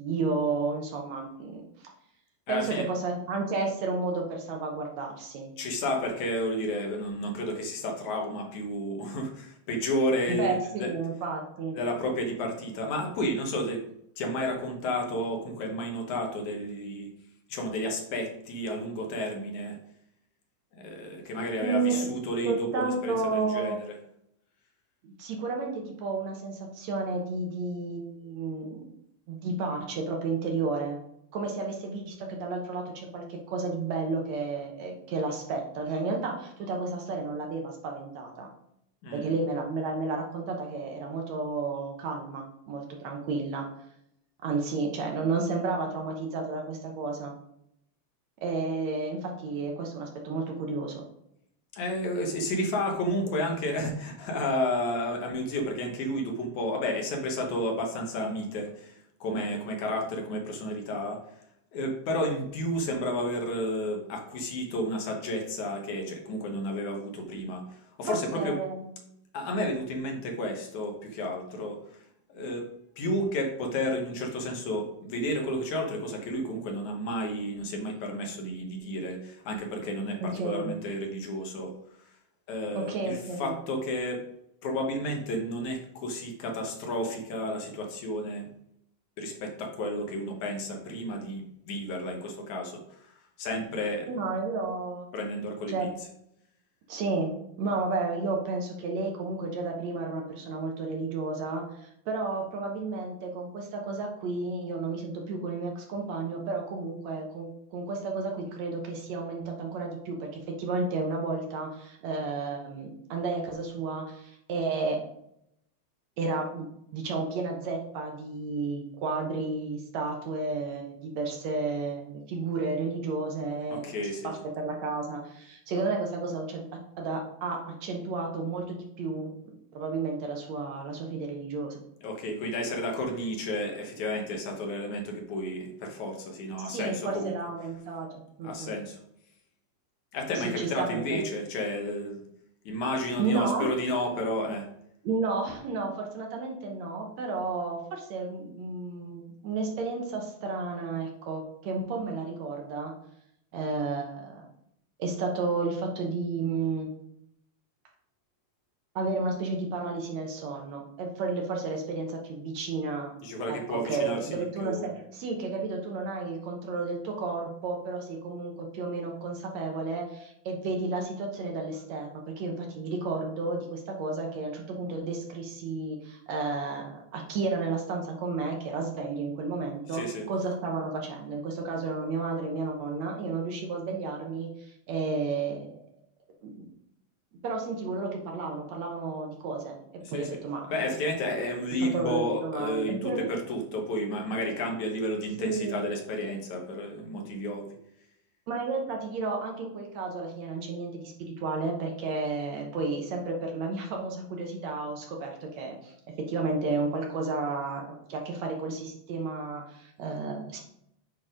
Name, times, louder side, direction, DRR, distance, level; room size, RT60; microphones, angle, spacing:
voice 1, 0.0-1.9 2.5-5.5 10.3-11.8 21.6-22.0 22.4-23.8 25.0-28.9 29.3-31.0 31.3-38.5 39.1-43.7 44.4-47.3 48.4-51.0 68.1-68.8 80.2-80.7 82.7-83.6 94.1-95.1 95.7-95.9 96.9-97.3 97.6-115.0 116.2-123.9 124.2-129.3 129.7-131.8 136.6-138.7 140.3-141.3 143.2-143.7 145.0-152.9 153.5-154.5 155.0-156.9 159.0-163.1 163.5-163.6 163.8-184.5 184.9-185.8 186.4-186.7 187.4-189.8 190.1-190.7 191.8-193.3 195.4-195.9 198.5-210.6, right 3 dB, 65° right, 1 dB, 2.1 m, -32 dB
voice 2, 2.5-2.9 5.6-10.9 11.8-13.8 14.2-17.1 17.5-19.8 20.8-23.7 39.0-39.3 51.7-61.2 61.7-68.6 69.3-71.8 72.3-72.6 73.0-81.7 82.5-84.2 84.6-88.5 89.2-93.1 93.4-94.1 95.1-95.9 123.7-124.3 132.0-137.3 138.4-139.0 140.1-142.2 142.7-144.7 163.2-164.2 164.6-164.9 179.9-180.3 190.0-190.4 190.7-197.6, equal, 70° left, 2 dB, 2.5 m, -32 dB
8.6 x 4.1 x 5.0 m, 0.75 s
omnidirectional pair, 3.6 m